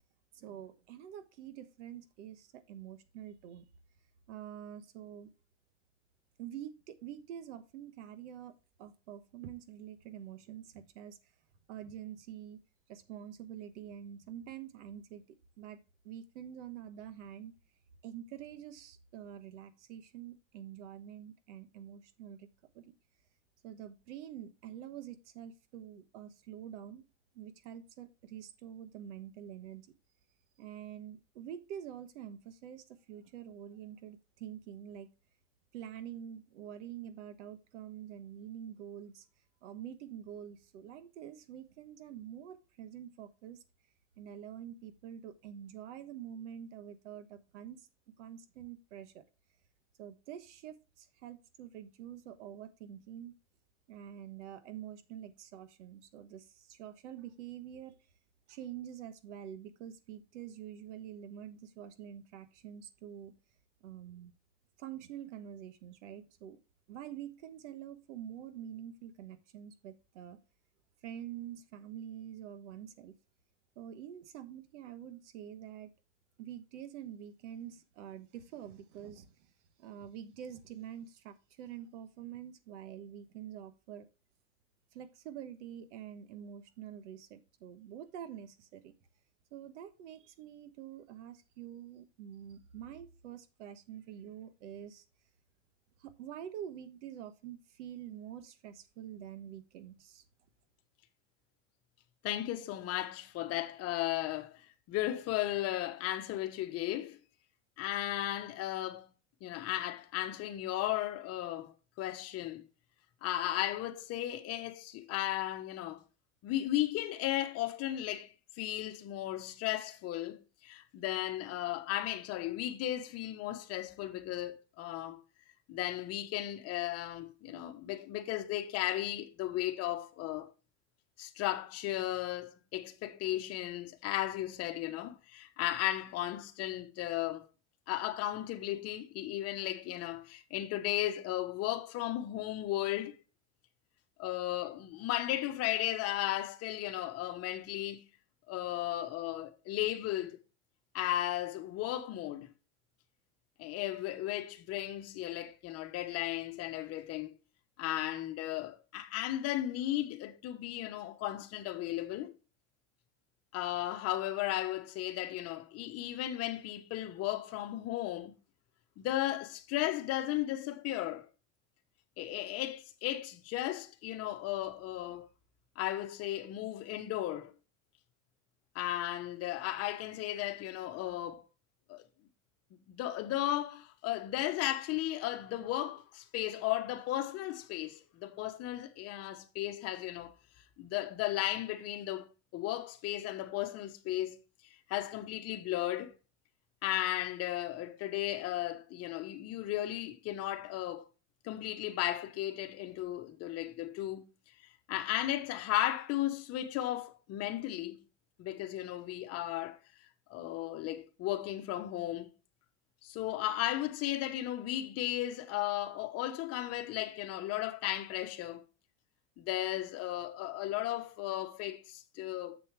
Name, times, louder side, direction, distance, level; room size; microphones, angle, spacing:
voice 1, 0.3-3.7 4.3-5.3 6.4-11.2 11.7-12.6 12.9-15.2 15.6-15.8 16.0-17.5 18.0-22.5 22.7-22.8 23.6-27.0 27.3-29.9 30.6-35.1 35.7-39.2 39.6-43.6 44.2-47.9 48.2-49.2 50.0-53.4 53.9-57.9 58.5-63.3 63.8-64.3 64.8-66.6 66.9-70.4 71.0-73.1 73.8-75.9 76.4-79.4 79.8-84.1 84.9-88.9 89.5-95.0 96.0-100.2, right 10 dB, 80° right, 1.2 m, -46 dB
voice 2, 102.2-104.6 104.9-107.2 107.8-109.1 109.4-112.6 113.2-116.0 116.4-125.2 125.7-130.5 131.2-137.5 137.9-143.2 144.2-148.0 148.5-150.4 150.9-152.5 153.6-157.3 157.8-162.3 163.5-168.3 169.0-171.3 172.2-175.3 175.8-177.5 178.7-181.4 181.9-182.0 182.9-190.3 190.8-194.4 194.9-196.2 196.8-201.1 201.4-204.3 204.6-208.0 208.4-209.8 210.3-212.3 213.0-218.6 219.4-222.6, left 14 dB, 45° left, 1.1 m, -35 dB
7.0 x 6.8 x 3.3 m
supercardioid pair, 120°, 35 cm